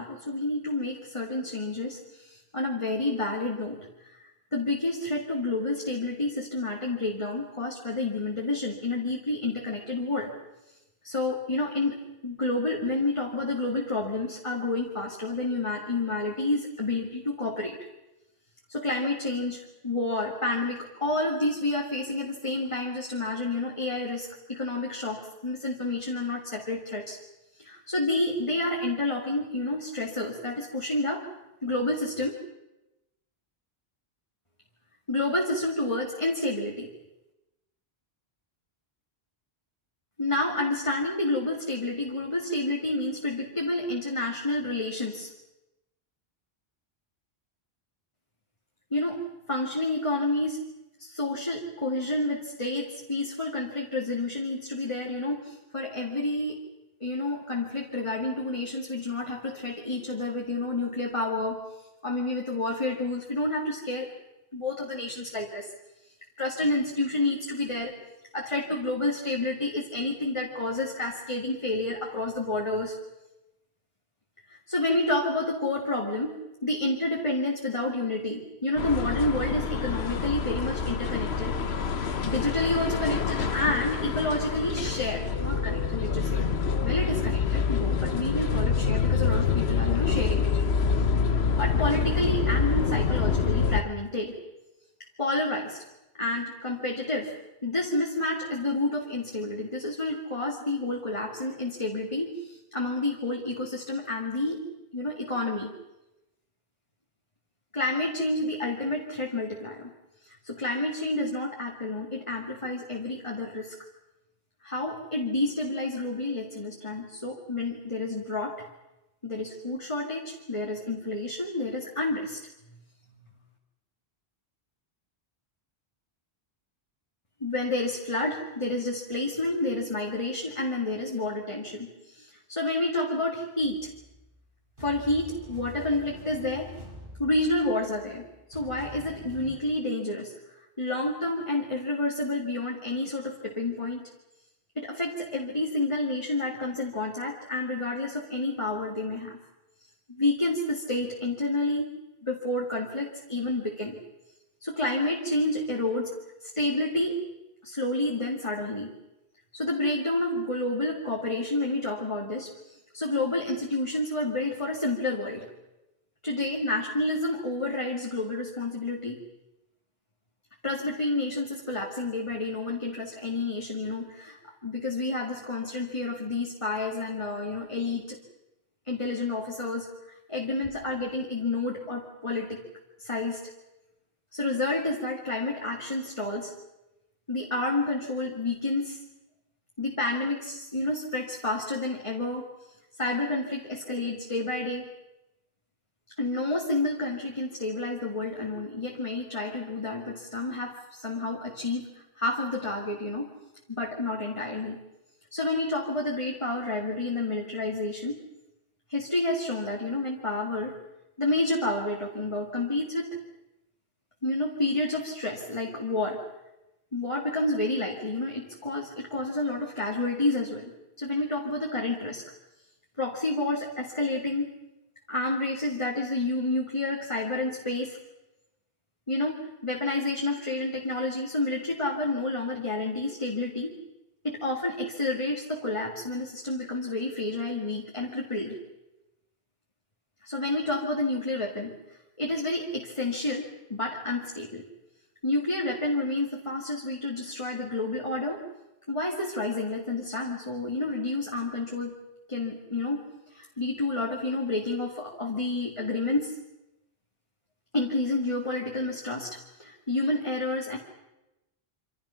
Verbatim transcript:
So we need to make certain changes on a very valid note. The biggest threat to global stability is systematic breakdown caused by the human division in a deeply interconnected world. So, you know, in global, when we talk about the global problems are growing faster than huma- humanity's ability to cooperate. So, climate change, war, pandemic, all of these we are facing at the same time. Just imagine, you know, A I risk, economic shocks, misinformation are not separate threats. So, they, they are interlocking, you know, stressors that is pushing the global system global system towards instability. Now, understanding the global stability, global stability means predictable international relations. You know, functioning economies, social cohesion with states, peaceful conflict resolution needs to be there, you know, for every, you know, conflict regarding two nations, we do not have to threat each other with, you know, nuclear power or maybe with the warfare tools. We don't have to scare both of the nations like this. Trust in institution needs to be there. A threat to global stability is anything that causes cascading failure across the borders. So when we talk about the core problem, the interdependence without unity, you know, the modern world is economically very much interconnected, digitally also connected, and ecologically shared, not connected religiously. Well, it is connected, no, but we will call it shared because a lot of people are, you know, sharing it. But politically and psychologically fragmented, polarized, and competitive. This mismatch is the root of instability. This is will cause the whole collapse in instability among the whole ecosystem and the, you know, economy. Climate change is the ultimate threat multiplier. So climate change does not act alone, it amplifies every other risk. How it destabilizes globally, let's understand. So when there is drought, there is food shortage, there is inflation, there is unrest. When there is flood, there is displacement, there is migration, and then there is border tension. So when we talk about heat, for heat, water conflict is there, regional wars are there. So why is it uniquely dangerous? Long-term and irreversible beyond any sort of tipping point. It affects every single nation that comes in contact and regardless of any power they may have. Weakens the state internally before conflicts even begin. So climate change erodes stability slowly then suddenly. So the breakdown of global cooperation when we talk about this. So global institutions were built for a simpler world. Today, nationalism overrides global responsibility. Trust between nations is collapsing day by day. No one can trust any nation, you know, because we have this constant fear of these spies and, uh, you know, elite intelligent officers. Agreements are getting ignored or politicized. So result is that climate action stalls, the armed control weakens, the pandemic, you know, spreads faster than ever, cyber conflict escalates day by day. No single country can stabilize the world alone, yet many try to do that, but some have somehow achieved half of the target, you know, but not entirely. So when we talk about the great power rivalry and the militarization, history has shown that, you know, when power, the major power we're talking about, competes with, you know, periods of stress like war, war becomes very likely, you know, it's cause, it causes a lot of casualties as well. So when we talk about the current risk, proxy wars escalating, armed races, that is the u- nuclear, cyber and space, you know, weaponization of trade and technology. So military power no longer guarantees stability. It often accelerates the collapse when the system becomes very fragile, weak and crippled. So when we talk about the nuclear weapon, it is very essential but unstable. Nuclear weapon remains the fastest way to destroy the global order. Why is this rising? Let's understand. So, you know, reduce arm control can, you know, lead to a lot of, you know, breaking of, of the agreements, increasing geopolitical mistrust, human errors and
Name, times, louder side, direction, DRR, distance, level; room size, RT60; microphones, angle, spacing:
voice 1, 0.0-10.3 11.0-17.8 18.7-27.2 27.6-31.3 31.6-32.4 35.1-36.9 40.2-45.3 48.9-49.2 49.5-50.6 51.0-56.6 57.0-61.6 62.0-64.1 64.5-65.7 66.4-68.0 68.3-73.0 74.5-81.6 82.2-86.4 86.8-90.5 91.6-94.4 95.2-95.8 96.2-97.3 97.6-104.6 104.9-105.7 107.7-109.9 110.2-113.8 114.6-118.7 119.2-122.4 127.4-133.9 134.8-136.7 137.2-144.0 144.8-149.4 150.1-151.9 152.2-154.0 154.6-156.1 156.4-157.2 157.6-158.9 159.5-165.5 166.2-169.2 170.6-178.2 178.9-182.6 183.0-183.4 184.3-186.5 187.3-189.0 189.8-192.5 193.0-194.9 196.2-203.3 203.7-204.8 205.3-208.2 208.9-210.8 211.2-213.1 214.2-216.2 216.9-222.2 223.0-224.5 225.1-228.0 229.1-233.7 234.2-238.6 240.2-241.8 242.2-244.6 245.2-248.4 248.9-252.0 252.3-253.0 253.3-256.4 257.7-260.8, left 2 dB, 30° left, -1 dB, 2.3 m, -29 dB
sound 1, 78.8-93.8, left 6 dB, 85° left, 1.3 m, -26 dB
sound 2, 133.6-134.4 134.8-139.6, left 1 dB, 55° right, 7.9 m, -46 dB
27.5 x 26.0 x 5.8 m, 0.95 s
omnidirectional pair, 1.0 m